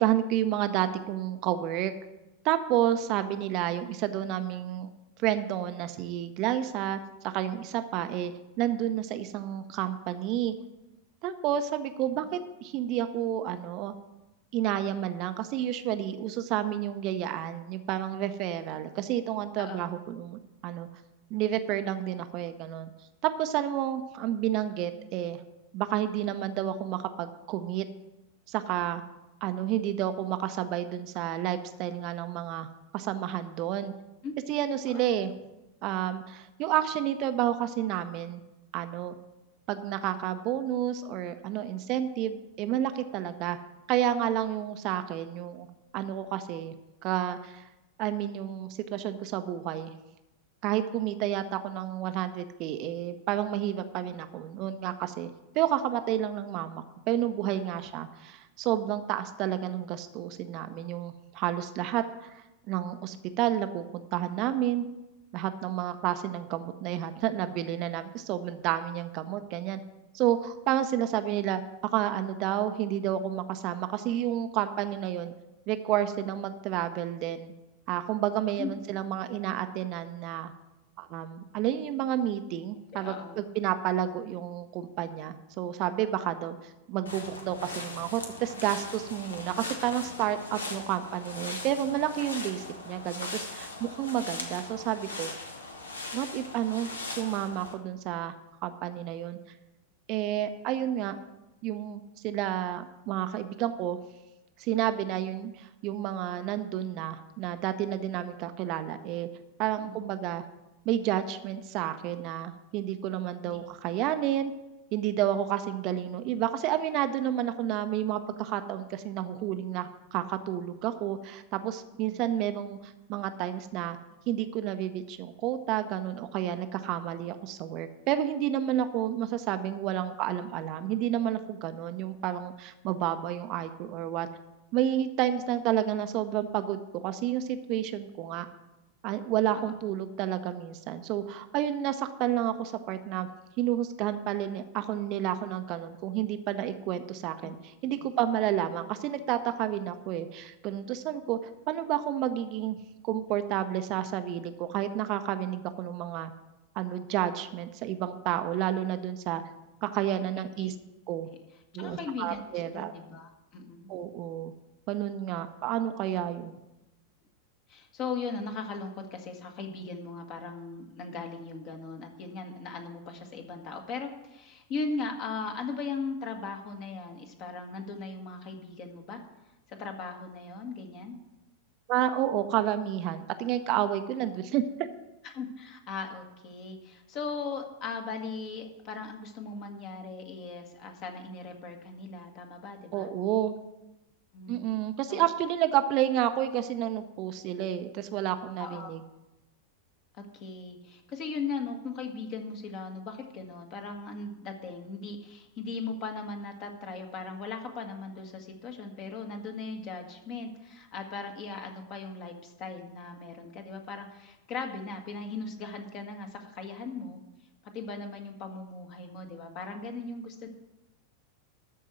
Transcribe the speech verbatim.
Puntahan ko yung mga dati kong ka-work. Tapos sabi nila yung isa daw naming friend noon na si Glyza, saka yung isa pa, eh, nandun na sa isang company. Tapos sabi ko, bakit hindi ako ano, inaya man lang? Kasi usually uso sa'min yung yayaan, yung parang referral. Kasi ito nga ang trabaho ko nung ano, ni-refer lang din ako, eh, gano'n. Tapos alam mo ang binanggit, eh, baka hindi naman daw ako makapag-commit, saka ano, hindi daw ako makasabay dun sa lifestyle nga ng mga kasamahan dun. Kasi ano sila, eh, um, yung actually trabaho kasi namin ano, 'pag nakaka-bonus or ano, incentive, eh, malaki talaga. Kaya nga lang yung sa'kin yung ano ko kasi ka I mean yung sitwasyon ko sa buhay, kahit kumita yata ako ng one hundred k, eh, parang mahirap pa rin ako noon nga kasi pero kakamatay lang ng mama ko, pero nung buhay nga siya, sobrang taas talaga ng gastusin namin, yung halos lahat ng ospital na pupuntahan namin, lahat ng mga klase ng gamot na yan nabili na namin kasi sobrang dami niyang gamot, ganyan. So, parang sinasabi nila baka ano daw, hindi daw ako makasama kasi yung company na yun requires silang mag-travel din. Ah, kumbaga mayroon silang mga ina-attenan na, um, alam niyo yung mga meeting para 'pag pinapalago yung kumpanya. So, sabi baka daw magbo-book daw kasi ng mga hotel ta's gastos mo muna kasi parang start-up yung company na yun, pero malaki yung basic niya ganyan, ta's mukhang maganda. So, sabi ko, what if ano, sumama ako dun sa company na yun? Eh, ayun nga, yung sila mga kaibigan ko, sinabi na yun yung mga nandun na, na dati na din namin kakilala, eh, parang kumbaga may judgment sa akin na hindi ko naman daw kakayanin, hindi daw ako kasing galing nung iba. Kasi aminado naman ako na may mga pagkakataon kasing nahuhuling nakakatulog ako. Tapos minsan merong mga times na hindi ko nabe-reach yung quota, ganun, o kaya nagkakamali ako sa work. Pero hindi naman ako masasabing walang kaalam-alam. Hindi naman ako ganun, yung parang mababa yung I Q or what. May times lang talaga na sobrang pagod ko kasi yung situation ko nga, ah, wala akong tulog talaga minsan. So, ayun, nasaktan lang ako sa part na hinuhusgahan pa lini- ako nila ako ng ganun kung hindi pa naikwento sa akin. Hindi ko pa malalaman kasi nagtataka rin ako, eh. Ganun. Tapos sabi ko, paano ba akong magiging komportable sa sarili ko kahit nakakarinig ako ng mga ano, judgment sa ibang tao, lalo na dun sa kakayanan ng isip ko. Tsaka Yun, sa kaibigan mo sila, pera. 'di ba? Mm. Oo. Ganun nga. Paano kaya yun? So yun, ang nakakalungkot kasi sa kaibigan mo nga parang nanggaling yung gano'n at yun nga naano mo pa siya sa ibang tao. Pero yun nga, ah, ano ba yung trabaho na yan is parang nandun na yung mga kaibigan mo ba sa trabaho na yon ganyan? Ah, oo, karamihan. Pati nga yung kaaway ko nandun. Ah, okay. So, ah, bali parang ang gusto mong mangyari is, ah, sana ini-refer ka nila, tama ba, 'di ba? Oo. Hmm. Mm. Kasi So actually nag-apply nga ako, eh, kasi nang nag-post sila, eh, ta's wala akong narinig. oo. Okay. Kasi yun nga 'no, kung kaibigan mo sila 'no, bakit gano'n? Parang ang dating hindi hindi mo pa naman nata-try o parang wala ka pa naman dun sa sitwasyon pero nandun na yung judgment at parang iaano pa yung lifestyle na meron ka, 'di ba? Parang grabe na, pinahinusgahan ka na nga sa kakayahan mo, pati ba naman yung pamumuhay mo, 'di ba? Parang gano'n yung gusto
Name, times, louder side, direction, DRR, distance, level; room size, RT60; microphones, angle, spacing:
voice 1, 0.0-1.9 2.4-4.9 5.2-10.5 11.2-13.9 14.5-20.9 21.3-22.9 23.2-25.4 25.7-27.9 28.5-29.0 29.4-33.9 34.5-35.3 35.8-38.4 38.7-39.1 39.7-43.6 43.9-45.7 45.9-46.7 47.0-47.6 48.0-49.9 50.6-64.9 65.3-69.8 70.1-71.6 71.9-75.3 75.7-77.5 77.9-80.5 81.0-86.5 86.9-95.3 96.1-98.3 98.6-99.4 100.1-101.2 101.6-104.0 104.6-109.3 109.6-110.4 110.9-114.5 114.9-124.0 124.3-134.3 134.7-138.5 139.0-143.3 143.6-151.4 151.7-152.8 153.0-156.3 156.8-159.4 159.8-160.7 161.1-161.3 161.7-162.9 163.9-164.5 164.9-166.6 181.9-184.9 192.9-193.6 194.5-199.0, right 12 dB, 40° right, 9 dB, 0.7 m, -30 dB
voice 2, 19.6-19.9 34.2-34.3 34.9-35.1 57.7-57.8 78.6-78.7 82.9-83.4 109.7-110.1 113.4-113.6 122.1-122.2 139.5-139.7 147.4-147.5 160.4-160.7 161.3-161.4 161.8-162.4 162.6-163.9 167.7-179.2 179.7-181.1 185.2-193.1 194.3-194.7 195.1-195.3 198.6-198.9 200.3-217.2 217.7-220.5, left 4 dB, 40° left, 4 dB, 1.5 m, -38 dB
Walking in Long Grass, 87.1-97.7, left 2 dB, 75° left, 1.2 m, -40 dB
13.5 x 4.6 x 7.7 m, 0.99 s
figure-of-eight pair, 90°, 0 cm